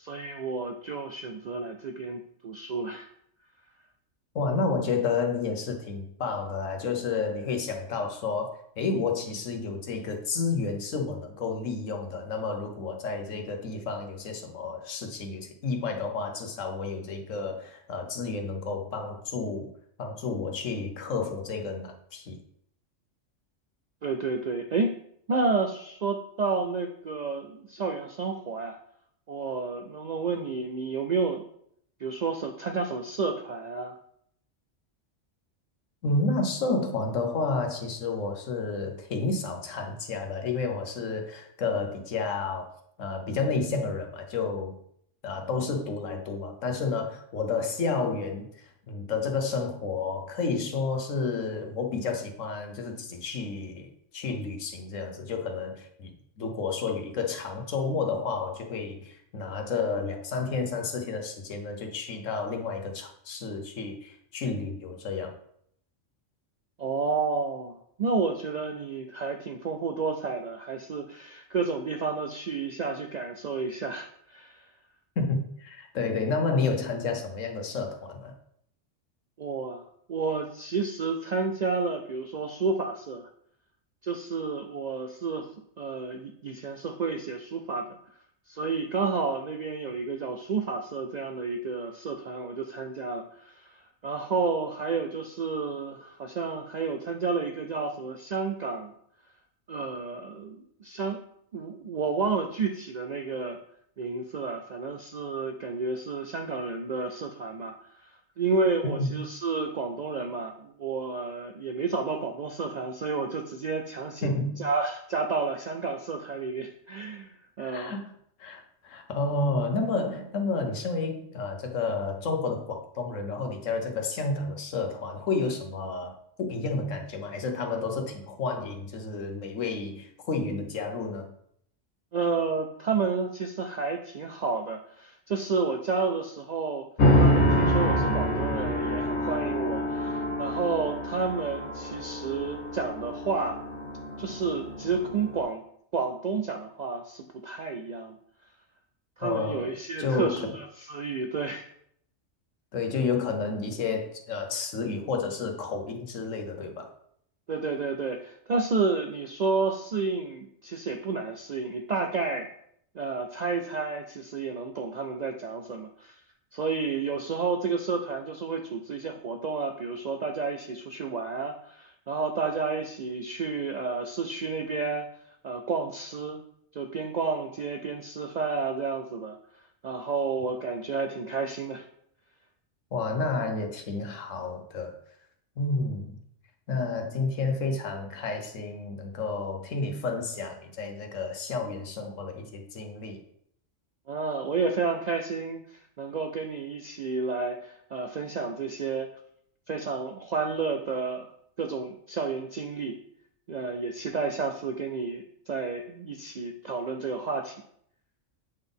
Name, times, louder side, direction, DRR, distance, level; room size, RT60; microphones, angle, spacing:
voice 1, 0.0-3.1 24.0-24.9 25.3-28.8 29.3-31.4 32.0-34.0 66.8-74.7 79.4-79.8 80.1-83.3 84.0-88.0 88.5-98.9 99.7-101.2 101.5-103.6 104.0-117.9 132.1-136.8 137.2-143.6 144.2-145.6 145.9-148.2 149.2-151.7 157.5-162.5 162.9-166.2 166.5-175.1 175.4-176.4 176.7-179.4 179.8-181.9 194.1-199.1 199.7-201.3 201.6-203.0 203.5-207.6, right 4 dB, 65° right, 4 dB, 0.4 m, -31 dB
voice 2, 4.3-19.7 20.0-22.4 36.0-42.7 43.0-44.8 45.2-65.4 75.2-78.3 108.8-109.1 114.2-114.6 117.6-118.0 118.4-131.3 149.2-150.5 152.7-156.9 182.9-184.9 185.6-186.2 186.7-193.2, left 4 dB, 85° left, 4 dB, 1.3 m, -31 dB
sound 1, 137.0-145.4, equal, 65° left, 1.2 m, -26 dB
8.0 x 3.9 x 3.5 m, 0.68 s
omnidirectional pair, 1.3 m